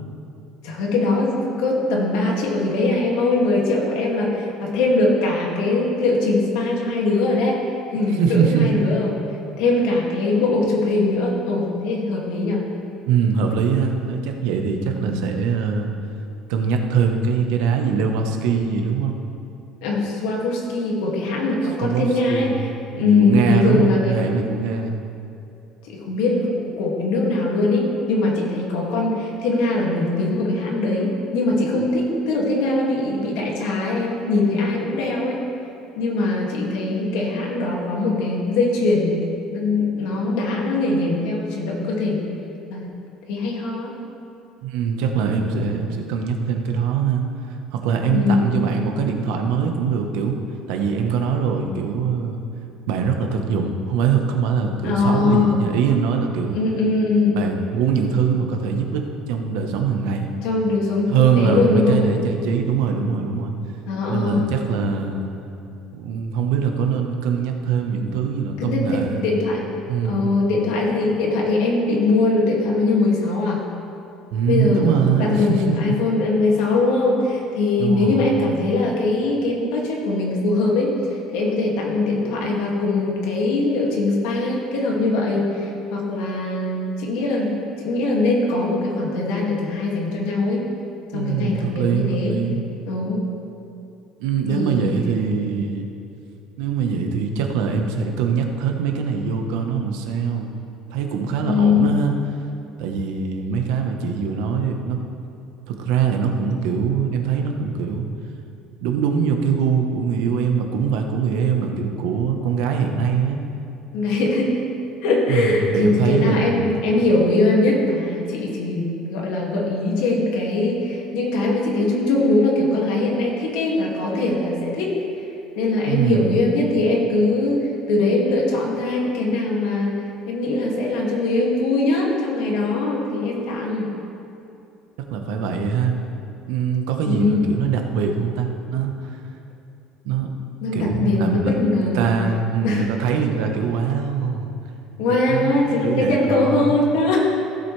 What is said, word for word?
Trời ơi, cái đó có tầm ba triệu gì đấy à em ơi, mười triệu của em là là thêm được cả cái liệu trình spa cho hai đứa rồi đấy. Ừ, đỡ hai đứa rồi. Thêm cả cái bộ chụp hình nữa. Ồ, thế hợp lý nhỉ? Ừ, hợp lý ha. Nếu chắc vậy thì chắc là sẽ ờ, cân nhắc thêm cái cái đá gì Lewandowski gì đúng không? À, Swarovski của cái hãng mà có con thiên nga ấy. Swarovski Ừ, của Nga bình đúng thường không? là người Hàng này của Nga. chị không biết của cái nước nào luôn ý, nhưng mà chị thấy có con thiên nga là nổi tiếng của cái hãng đấy, nhưng mà chị không thích, tức là thiên nga nó bị bị đại trà ấy, nhìn thấy ai cũng đeo ấy. Nhưng mà chị thấy cái hãng đó có một cái dây chuyền, ừm, nó đá nó nhảy nhảy theo chuyển động cơ thể, là thấy hay ho. Ừ, chắc là em sẽ em sẽ cân nhắc thêm cái đó ha. Hoặc là em tặng cho bạn một cái điện thoại mới cũng được, kiểu tại vì em có nói rồi, kiểu ờ, bạn rất là thực dụng, không phải thực không phải là kiểu xấu hay gì Ờ, nha. Ý em nói là kiểu ừ, ừ, ừ. bạn muốn những thứ mà có thể giúp ích trong đời sống hàng ngày Trong đời sống thực hơn tế là luôn mấy đúng cái không? để giải trí. Đúng rồi, đúng rồi, đúng rồi. Ờ, Nên là ờ. chắc là ừ, không biết là có nên cân nhắc thêm những thứ như là Cái công điện, điện, nghệ. điện thoại, Ừ. ờ, điện thoại thì điện thoại thì em định mua được điện thoại bao nhiêu, mười sáu à? Ừ, Bây giờ đúng rồi, đang dùng iPhone mười sáu đúng không? Thì đúng nếu như mà rồi. em cảm thấy là cái cái budget của mình phù hợp ấy, thì em có thể tặng điện thoại và cùng một cái liệu trình spa kết hợp như vậy. Hoặc là chị nghĩ là chị nghĩ là nên có một cái khoảng thời gian để cả hai dành cho nhau ấy, Ừ, trong cái ngày đặc hợp biệt lý, như hợp thế. lý. Đó. Ừ, nếu mà vậy thì Thì nếu mà vậy thì chắc là em sẽ cân nhắc hết mấy cái này vô coi nó làm sao. Thấy cũng khá là ổn đó ha. Tại vì mấy cái mà chị vừa nói nó thực ra là nó cũng kiểu em thấy nó cũng kiểu đúng đúng vô cái gu của người yêu em, mà cũng phải của người em, mà kiểu của con gái hiện nay á. ngày Ừ, thì thì em thế thấy nào là em em hiểu yêu em nhất mà, chị chỉ gọi là gợi ý trên cái những cái mà chị thấy chung chung, đúng là kiểu con gái hiện nay thích ấy và có thể là sẽ thích, nên là ừ, em hiểu yêu em nhất thì em cứ từ đấy em lựa chọn ra những cái nào mà em nghĩ là sẽ làm cho người yêu em vui nhất trong ngày đó thì em tặng. chắc là phải vậy ha. Ừ, có cái gì mà Ừ, kiểu nó đặc biệt không ta, nó nó nó đặc kiểu biệt, nó làm bất làm người ngờ. ta ừ, người ta thấy người ta kiểu wow, kiểu Wow, chỉ có cái kiểu nhận cầu hôn đó.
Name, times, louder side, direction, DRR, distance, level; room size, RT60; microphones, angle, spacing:
voice 1, 0.6-7.6 7.9-9.1 9.6-12.7 14.9-15.2 19.8-22.7 22.9-24.2 25.8-35.4 36.0-39.2 39.5-42.2 42.7-42.9 43.3-43.9 48.1-48.5 54.8-55.7 56.5-57.4 60.4-62.1 63.9-64.5 68.6-69.7 70.0-73.6 74.5-87.5 87.8-90.7 91.1-92.3 92.9-93.2 94.5-94.9 95.3-95.5 101.4-101.9 113.9-114.6 115.0-124.9 125.6-130.0 130.3-133.9 137.1-137.5 140.6-142.1 142.6-142.8 145.0-147.2, left 2 dB, 85° left, -2 dB, 2.2 m, -21 dB
voice 2, 8.2-8.7 13.1-15.9 16.5-19.1 21.8-22.7 23.0-25.0 44.6-47.2 47.7-50.4 50.7-52.4 52.9-56.6 57.3-60.3 61.1-63.5 64.1-65.3 65.9-69.2 69.9-70.5 74.3-76.0 77.8-78.4 91.1-92.6 94.2-95.9 96.6-100.5 100.9-102.1 102.8-105.0 105.7-108.1 108.8-113.4 114.1-114.2 115.3-116.7 125.9-126.3 135.1-135.9 136.5-139.1 140.0-140.3 140.7-141.5 141.8-144.5 145.1-146.7, right 6 dB, 85° right, 4 dB, 1.1 m, -22 dB
15.5 x 8.0 x 3.3 m, 2.6 s
cardioid pair, 165°, 0 cm